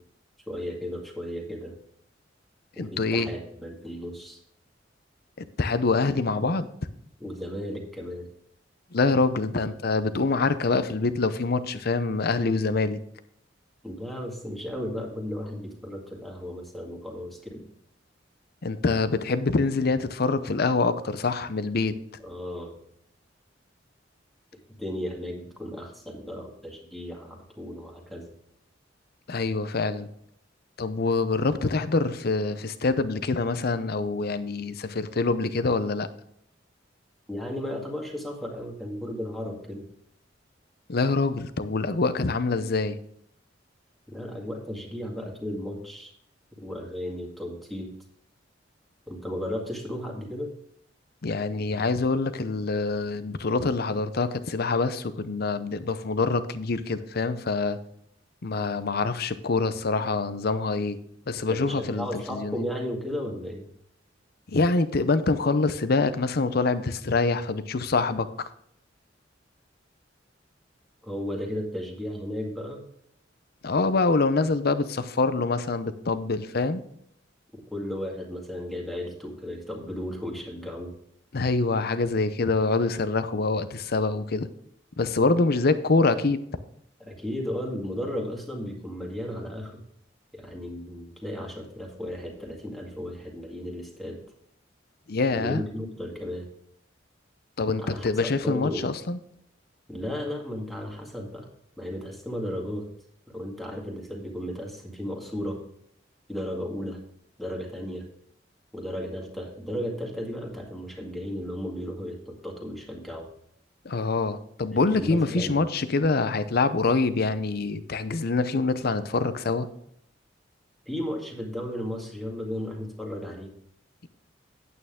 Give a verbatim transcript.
شوية كده وشوية كده. انتوا ايه؟ اتحاد من في النص. اتحاد واهلي مع بعض؟ وزمالك كمان. لا يا راجل، انت انت بتقوم عركة بقى في البيت لو في ماتش، فاهم؟ اهلي وزمالك. لا بس مش قوي بقى، كل واحد بيتفرج في القهوة مثلا وخلاص كده. انت بتحب تنزل يعني تتفرج في القهوة اكتر صح من البيت؟ اه. الدنيا هناك بتكون أحسن بقى، وتشجيع على طول وهكذا. ايوه فعلا. طب وجربت تحضر في في استاد قبل كده مثلا، او يعني سافرت له قبل كده ولا لا؟ يعني ما يعتبرش سفر أوي، كان برج العرب كده. لا يا راجل، طب والاجواء كانت عاملة ازاي؟ لا، أجواء تشجيع بقى طول الماتش، وأغاني وتنطيط. أنت ما جربتش تروح قبل كده؟ يعني عايز اقول لك ال- البطولات اللي حضرتها كانت سباحة بس، وكنا بنبقى في مدرج كبير كده فاهم، فما ما اعرفش الكورة الصراحة نظامها ايه، بس بشوفها في بتشجعوا أصحابكم التلفزيونات. يعني وكده ولا إيه؟ يعني بتبقى انت مخلص سباقك مثلا وطالع بتستريح فبتشوف صاحبك. هو ده كده التشجيع هناك بقى. اه بقى، ولو نزل بقى بتصفر له مثلا بتطبل فاهم. وكل واحد مثلا جايب عيلته كده يطبلوا له ويشجعوه. ايوه حاجة زي كده، ويقعدوا يصرخوا بقى وقت السبق وكده. بس برضه مش زي الكورة اكيد. أكيد اه، المدرج أصلا بيكون مليان على آخره. يعني تلاقي عشرة آلاف واحد، تلاتين ألف واحد مالين الاستاد. بل ياه. يمكن أكتر كمان. طب انت على بتبقى حسب شايف الماتش برضه. اصلا؟ لا لا، ما أنت على حسب بقى، ما هي متقسمة درجات. لو أنت عارف الاستاد بيكون متقسم فيه مقصورة، في درجة أولى، درجة تانية، ودرجة تالتة. الدرجة التالتة دي بقى بتاعت المشجعين اللي هم بيروحوا يتنططوا ويشجعوا. اه طب بقول لك لكن ايه، مفيش مثلا، ماتش كده هيتلعب قريب يعني تحجز لنا فيه ونطلع نتفرج سوا؟ في ماتش في الدوري المصري، يلا بينا نروح نتفرج عليه.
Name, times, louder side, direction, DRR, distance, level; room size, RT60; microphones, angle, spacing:
voice 1, 0.5-1.8 2.8-4.4 7.2-8.3 13.8-17.7 22.2-22.8 24.7-28.3 37.3-39.9 44.1-46.1 46.6-47.9 49.1-50.5 61.5-63.7 71.0-72.8 77.5-80.9 87.0-89.8 90.3-94.2 95.3-96.5 97.8-98.9 99.9-101.5 101.8-102.9 103.3-105.6 106.3-107.0 107.4-108.0 108.7-113.3 114.7-115.7 120.9-123.5, equal, ahead, 0 dB, 2.0 m, -34 dB
voice 2, 2.8-3.3 5.4-6.7 8.9-13.0 18.6-21.9 29.3-30.1 30.8-36.1 40.9-43.0 51.2-57.8 58.4-61.0 61.3-62.6 64.5-68.5 73.6-76.8 81.3-84.5 85.0-86.4 95.1-95.6 97.6-99.2 113.8-119.7, left 3 dB, 55° left, 13 dB, 0.6 m, -25 dB
9.4 x 8.7 x 3.6 m, 0.71 s
head